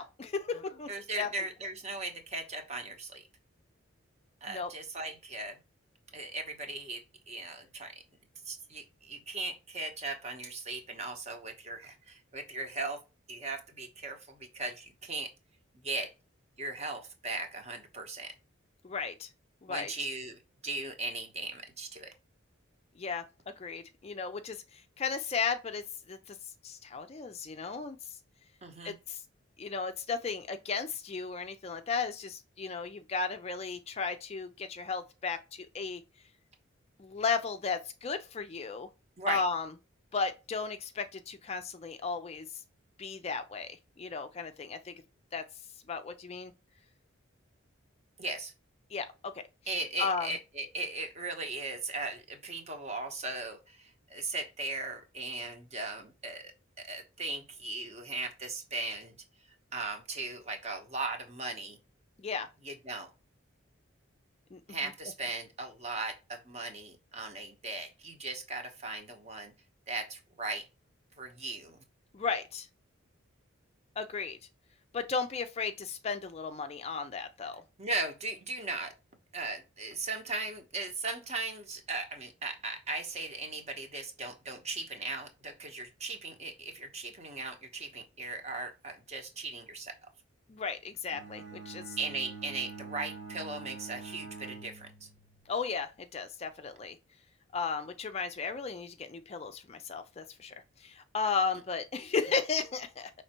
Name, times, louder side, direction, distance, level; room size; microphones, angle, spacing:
voice 1, 0.0-0.9 1.2-1.3 4.5-4.7 18.8-19.3 19.6-19.9 23.0-23.2 23.6-26.4 26.6-28.0 28.8-29.2 29.6-36.0 37.0-38.9 39.3-39.7 40.1-42.5 43.0-44.9 45.3-45.4 45.9-46.5 48.9-49.1 50.0-50.3 62.2-62.5 64.5-64.6 72.1-72.7 74.0-74.4 74.9-77.6 90.5-92.0 95.5-97.0 97.5-100.5 100.8-103.1, left 5 dB, 30° left, 0.3 m, -35 dB
voice 2, 0.9-3.3 4.4-5.6 6.1-8.0 8.5-13.0 13.3-15.3 15.8-16.1 16.6-18.3 19.7-22.1 28.6-28.9 39.2-39.4 48.2-48.5 49.7-56.4 56.8-59.1 59.7-61.8 62.6-63.1 64.7-69.5 69.9-70.7 71.2-71.8 77.8-78.9 79.3-89.9 92.0-95.1, right 3 dB, 30° right, 0.9 m, -38 dB
Bowed string instrument, 91.1-95.4, right 4 dB, 60° right, 1.3 m, -45 dB
5.5 x 3.2 x 2.9 m
head